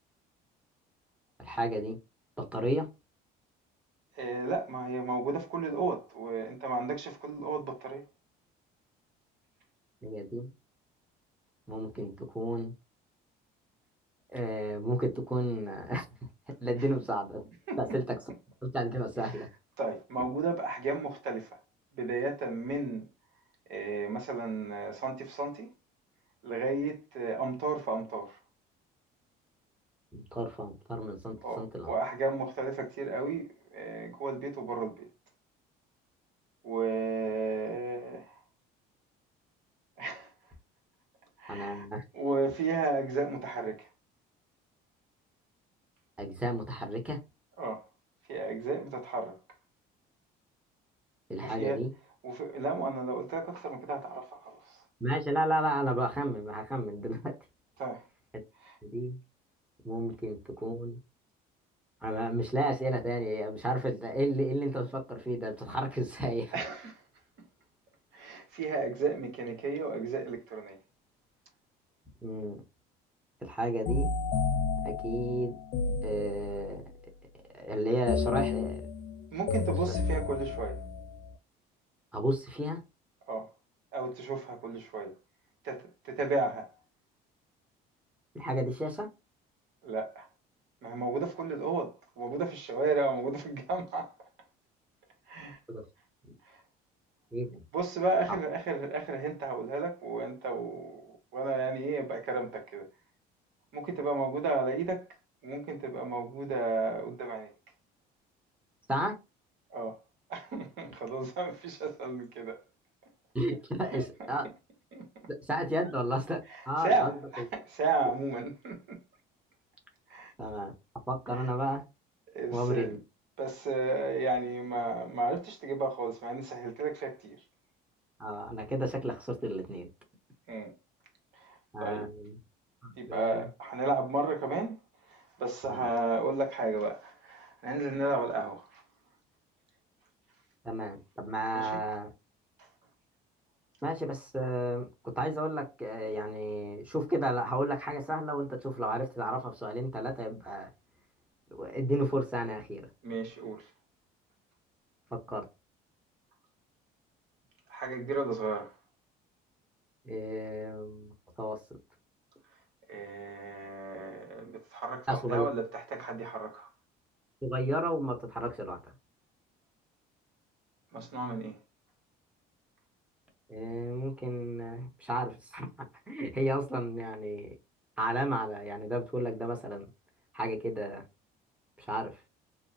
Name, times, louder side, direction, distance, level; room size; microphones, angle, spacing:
voice 1, 1.4-2.0 2.4-2.9 10.0-10.5 11.7-12.7 14.3-16.1 16.6-17.5 17.8-18.2 18.6-19.5 30.1-31.9 41.5-42.0 46.2-47.2 51.3-51.9 55.0-57.3 58.8-59.2 59.8-61.0 62.0-66.5 72.2-72.6 73.4-74.1 74.8-75.5 76.0-76.8 77.6-78.8 82.1-82.8 88.3-89.1 95.7-95.8 97.3-97.6 108.9-109.2 113.3-114.5 115.3-117.1 117.4-117.5 120.4-120.7 121.1-121.9 122.5-123.0 128.2-129.9 131.7-132.3 132.8-133.4 135.6-135.8 140.6-142.1 143.8-150.7 151.5-152.9 155.1-155.5 160.0-161.1 161.4-161.6 165.1-165.5 167.4-168.9 173.5-175.7 176.1-177.5 178.0-179.9 180.3-181.0 181.8-182.3, right 1 dB, 5° right, 0.9 m, -33 dB
voice 2, 4.1-8.0 17.7-17.8 19.3-19.4 19.8-21.6 21.9-23.1 23.7-25.7 26.4-28.4 31.4-33.5 33.7-35.1 36.6-38.4 40.0-40.3 41.4-41.8 42.1-43.9 47.6-47.8 48.3-49.4 51.4-51.8 52.2-54.8 57.8-58.1 58.6-58.8 66.5-67.0 68.1-70.8 79.3-80.8 83.3-83.5 83.9-85.1 85.6-86.7 89.8-90.3 90.8-94.1 95.3-95.6 96.5-96.6 97.7-102.9 103.7-105.1 105.4-107.5 109.7-110.0 110.3-112.6 113.9-114.1 114.9-115.1 116.5-119.0 120.1-120.3 122.3-123.0 123.4-127.4 130.5-130.7 131.3-132.1 133.0-134.7 135.1-138.8 141.5-141.7 153.0-153.7 157.7-158.7 162.9-166.7 170.9-171.6, right 3 dB, 70° right, 1.0 m, -33 dB
sound 1, 73.9-76.8 78.1-81.4, left 5 dB, 75° left, 0.5 m, -32 dB
2.8 x 2.0 x 2.7 m
cardioid pair, 100°, 19 cm